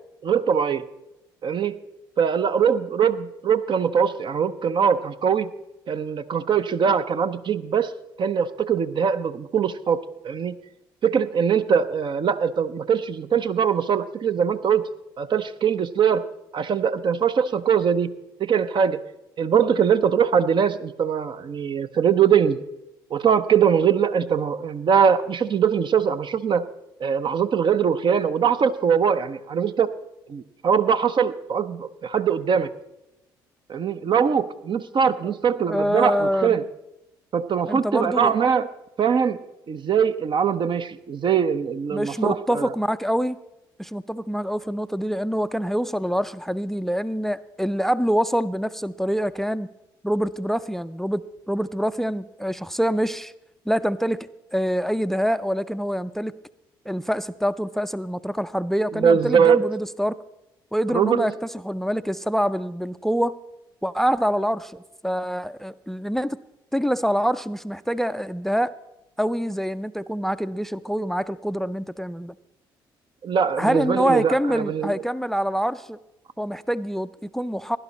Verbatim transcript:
غير طبيعيه، فاهمني؟ فلا روب روب روب كان متواصل، يعني روب كان اه كان قوي، كان كان قائد شجاع، كان عنده تكنيك، بس كان يفتقد الدهاء ب- بكل صفاته، فاهمني؟ فكره ان انت آه لا انت ما كانش ما كانش بيدور لمصالح، فكره زي ما انت قلت ما قتلش كينج سلاير عشان ده، انت ما ينفعش تخسر قوه زي دي. دي كانت حاجه. برضك ان انت تروح عند ناس انت ما يعني في الريد ويدنج وتقعد كده من غير، لا انت ما يعني ده احنا شفنا ده في المسلسل، احنا شفنا آه، لحظات الغدر والخيانه، وده حصلت في باباه، يعني عارف انت الحوار ده حصل في اكبر في حد قدامك، فاهمني؟ لا ابوك نيد ستارك، نيد ستارك لما اتذبح آه واتخان، فانت المفروض انت تبقى نوعا برضو ما فاهم ازاي العالم ده ماشي، ازاي ال- ال- مش المصالح. متفق آه، معاك قوي، مش متفق معاك قوي في النقطة دي، لأنه هو كان هيوصل للعرش الحديدي، لأن اللي قبله وصل بنفس الطريقة كان روبرت براثيان. روبرت روبرت براثيان آه، شخصية مش لا تمتلك آه، أي دهاء، ولكن هو يمتلك الفأس بتاعته، الفأس المطرقة الحربية، وكان يمتلك جنبه نيد بالظبط. ستارك، وقدروا إن هم روبرت يكتسحوا الممالك السبعة بال- بالقوة، وقعد على العرش. فإن أنت تجلس على عرش مش محتاجة الدهاء قوي زي ان انت يكون معاك الجيش القوي ومعاك القدره ان انت تعمل ده. لا هل بالنسبه ان هو لي لا، انا هيكمل بالنسبه هيكمل على العرش؟ هو محتاج يط- يكون محقق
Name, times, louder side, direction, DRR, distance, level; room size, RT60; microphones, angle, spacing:
voice 1, 0.2-0.8 1.4-1.8 2.2-5.5 5.9-7.9 8.2-10.6 11.0-14.9 15.2-16.2 16.5-18.1 18.4-19.0 19.4-22.6 23.1-26.7 27.0-29.9 30.3-32.7 33.7-36.7 37.3-38.7 39.0-39.4 39.7-42.7 58.9-59.6 60.9-61.3 73.2-74.9, right 7 dB, 45° right, 12 dB, 0.7 m, -22 dB
voice 2, 35.7-36.6 37.7-38.3 41.9-43.4 43.8-49.7 50.0-53.3 53.7-56.3 56.9-60.2 60.7-61.3 61.6-63.4 63.8-66.4 66.7-68.7 69.2-72.3 73.6-76.0 76.4-77.8, equal, 5° left, 16 dB, 0.4 m, -25 dB
16.5 x 11.5 x 4.1 m, 0.91 s
hypercardioid pair, 50°, 11 cm